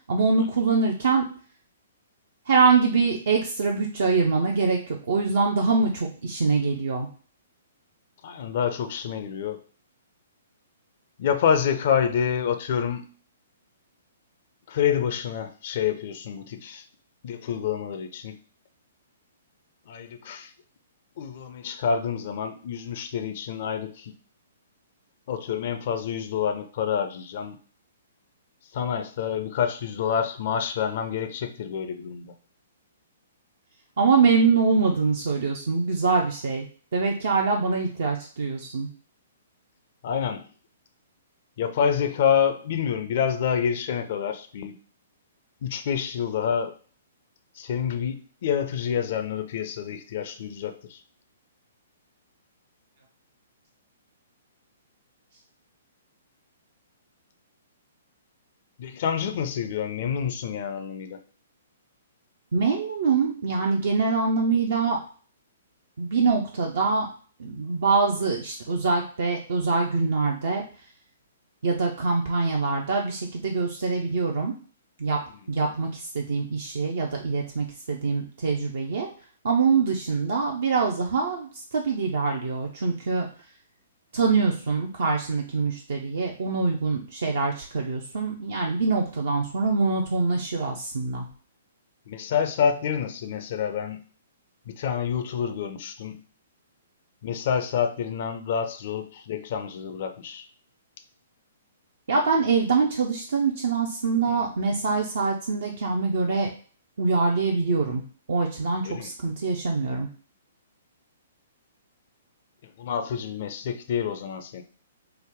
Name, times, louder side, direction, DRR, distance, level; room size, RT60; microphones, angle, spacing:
voice 1, 0.1-1.2 2.5-7.1 34.0-36.7 36.9-38.9 62.5-65.0 66.0-67.1 67.4-70.6 71.6-74.5 75.0-75.2 75.5-79.1 79.4-83.3 84.1-91.2 102.1-106.5 107.0-108.0 108.3-110.1, right 4 dB, 60° right, 1 dB, 0.4 m, -24 dB
voice 2, 8.2-9.6 11.2-13.0 14.7-16.8 17.2-18.4 19.9-20.5 21.2-24.1 25.3-27.6 28.7-32.3 40.0-40.5 41.6-44.8 45.6-46.7 47.6-51.0 58.8-61.2 92.1-94.0 94.7-96.2 97.2-100.4 104.3-104.5 108.9-109.1 112.8-114.6, left 7 dB, 45° left, 7 dB, 0.4 m, -27 dB
3.3 x 2.0 x 3.6 m, 0.41 s
figure-of-eight pair, 120°, 0 cm